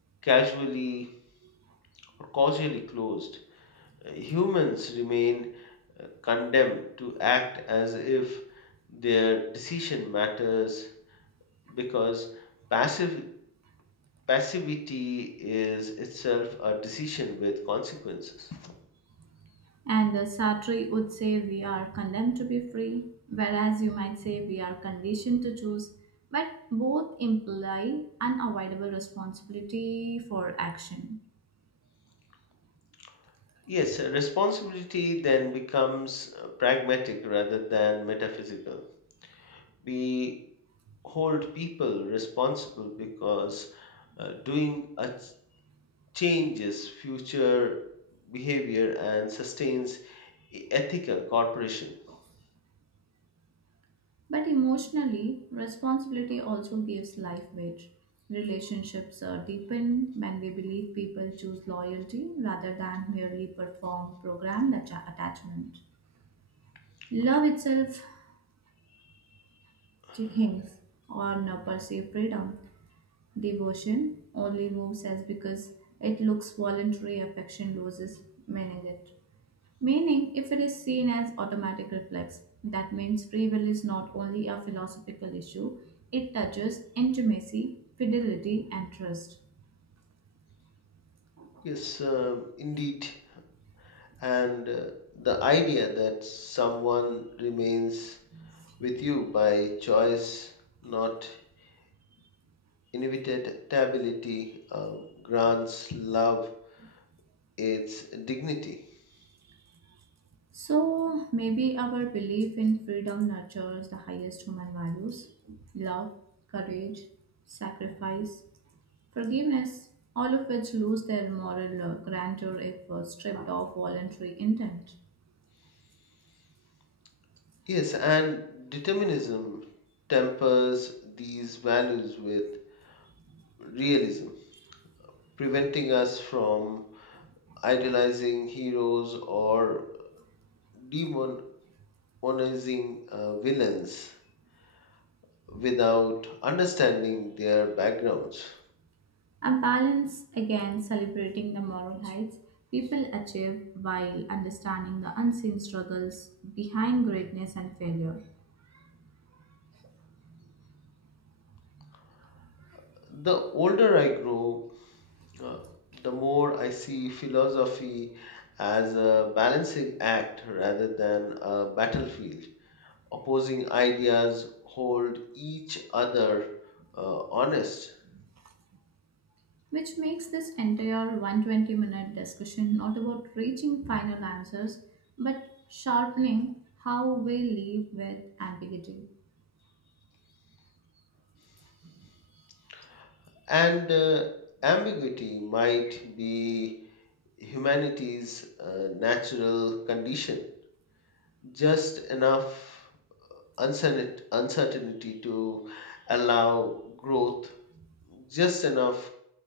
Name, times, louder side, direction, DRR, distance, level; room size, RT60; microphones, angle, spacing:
voice 1, 0.2-1.1 2.3-3.3 4.0-5.7 6.0-8.4 8.9-10.9 11.7-12.3 12.7-13.2 14.3-18.7 33.7-38.8 39.5-40.3 41.0-45.3 46.1-47.7 48.3-51.9 70.1-70.2 91.6-93.1 94.0-94.9 95.2-98.2 98.8-100.5 100.8-101.4 102.9-104.4 104.7-106.4 107.6-108.8 127.7-129.6 130.1-132.4 133.6-134.3 135.4-137.2 137.6-139.8 140.7-141.4 142.2-144.1 145.5-148.6 163.1-164.6 165.3-165.6 165.9-172.4 173.3-176.5 176.9-177.9 192.7-193.1 193.5-194.3 194.6-196.7 197.4-200.4 201.4-202.9 203.3-204.0 204.3-207.5 208.1-209.1, left 5 dB, 85° left, 6 dB, 0.6 m, -28 dB
voice 2, 19.9-25.9 26.3-31.2 52.1-52.2 54.3-57.8 58.3-65.7 67.1-68.2 70.1-70.7 71.1-72.6 73.4-75.7 76.0-78.2 78.5-79.0 79.8-82.4 82.6-85.7 86.1-87.7 88.0-89.3 91.4-91.6 98.3-98.5 110.5-116.1 116.5-117.0 117.5-118.4 119.2-119.8 120.2-124.8 134.7-134.8 137.1-137.6 149.4-152.3 152.7-158.2 178.1-178.2 179.7-184.8 185.2-189.1 191.9-192.0, right 5 dB, 45° right, 8 dB, 0.5 m, -30 dB
3.3 x 3.2 x 3.5 m, 0.69 s
wide cardioid pair, 40°, 37 cm